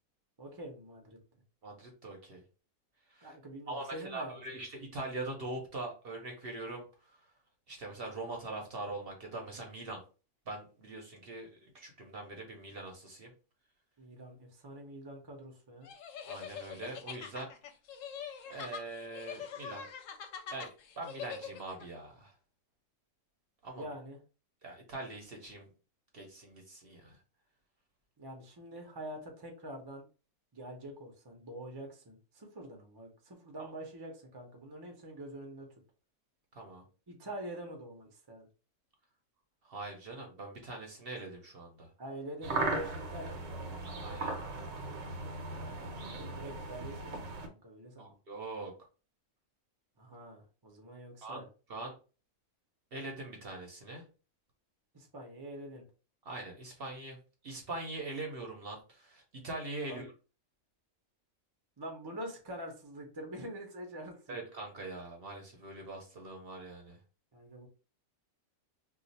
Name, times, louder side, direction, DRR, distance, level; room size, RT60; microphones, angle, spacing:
voice 1, 0.4-1.2 3.2-4.4 14.0-15.9 23.8-24.2 28.2-30.0 30.5-35.7 37.1-38.5 42.0-43.7 45.4-48.2 50.0-51.5 54.9-55.8 59.9-60.1 61.8-64.3 67.3-67.7, right 1 dB, 30° right, 2 dB, 0.5 m, -45 dB
voice 2, 1.6-2.4 3.1-3.3 3.7-7.2 7.7-10.0 10.5-13.3 16.3-17.5 18.5-19.9 20.5-22.3 23.6-23.9 24.6-25.7 26.1-27.2 33.6-33.7 36.5-36.8 39.6-41.9 44.0-44.3 48.0-48.7 51.2-51.4 51.7-52.0 52.9-54.0 56.2-57.2 57.4-60.1 64.3-67.0, right 2 dB, 50° right, 1 dB, 0.8 m, -42 dB
sound 1, 15.8-21.9, left 7 dB, 70° left, 0.9 m, -44 dB
sound 2, 42.4-47.5, right 2 dB, 75° right, 1.1 m, -37 dB
2.4 x 2.3 x 4.0 m, 0.34 s
omnidirectional pair, 1.5 m